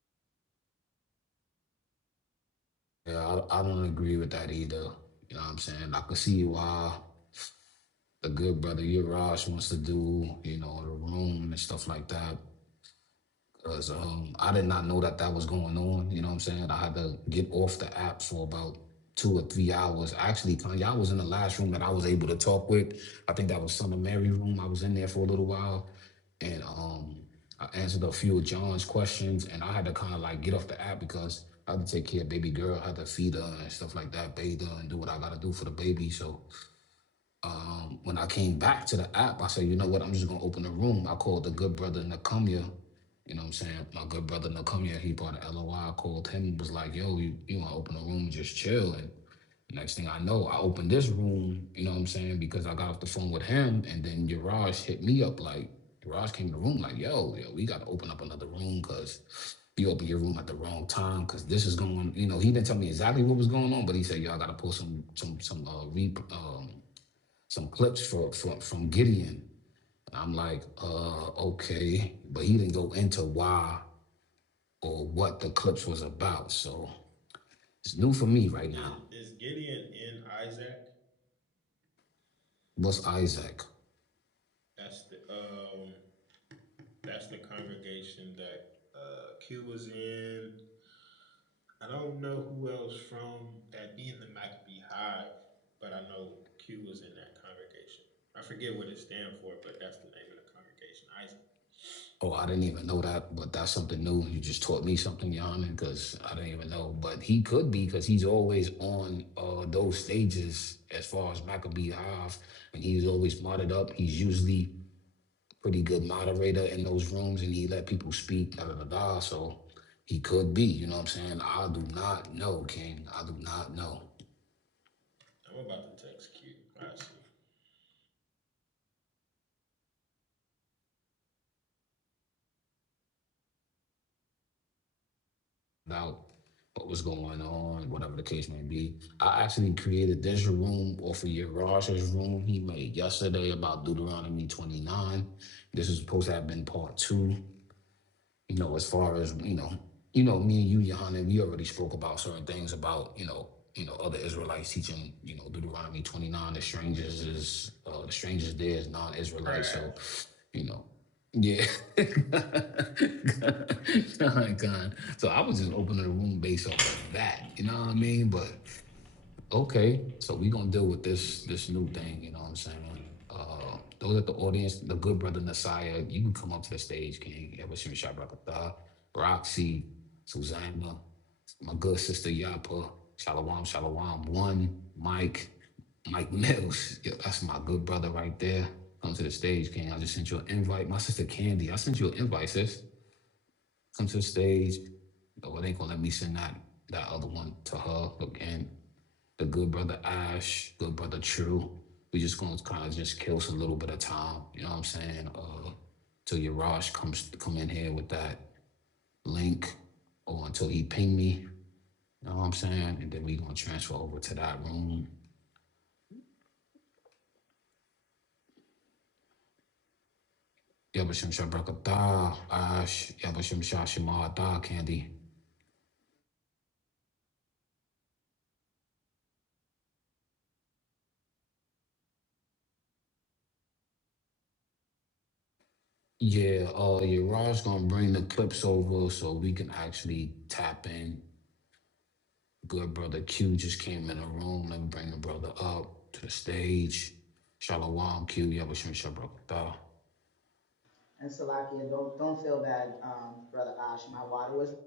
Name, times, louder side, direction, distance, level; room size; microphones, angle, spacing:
voice 1, 3.1-5.0 5.3-7.0 7.3-7.5 8.2-12.4 13.6-18.7 19.2-26.1 26.4-27.3 27.6-36.7 37.4-42.7 43.3-49.1 49.7-55.7 56.0-66.8 67.5-69.4 70.1-73.8 74.8-77.0 77.8-79.0 82.8-83.7 102.2-114.7 115.6-119.6 120.1-124.1 135.9-136.1 136.8-138.9 139.2-147.4 148.5-149.8 150.1-153.5 153.7-160.2 160.5-160.8 161.3-168.8 169.5-173.0 173.3-178.7 179.1-179.8 180.3-181.0 181.6-182.9 183.2-185.5 186.0-188.7 189.0-192.8 193.9-194.8 195.4-196.6 196.9-198.7 199.4-201.7 202.1-205.8 206.3-208.4 209.2-209.8 210.3-211.4 212.2-215.1 220.9-225.1 236.2-241.2 242.7-245.9 246.1-247.1 247.6-249.8, left 4 dB, 55° left, 0.4 m, -31 dB
voice 2, 78.7-80.7 84.8-86.0 86.5-88.6 88.9-90.5 90.8-91.4 91.8-95.3 95.8-98.0 98.3-101.3 101.7-102.1 113.0-113.1 125.4-127.3 127.8-127.9 159.4-160.1, right 2 dB, 60° right, 1.5 m, -43 dB
sound 1, 165.3-173.8, left 1 dB, 5° left, 2.7 m, -43 dB
voice 3, 251.2-254.7, left 2 dB, 75° left, 1.4 m, -35 dB
12.5 x 6.8 x 3.3 m
head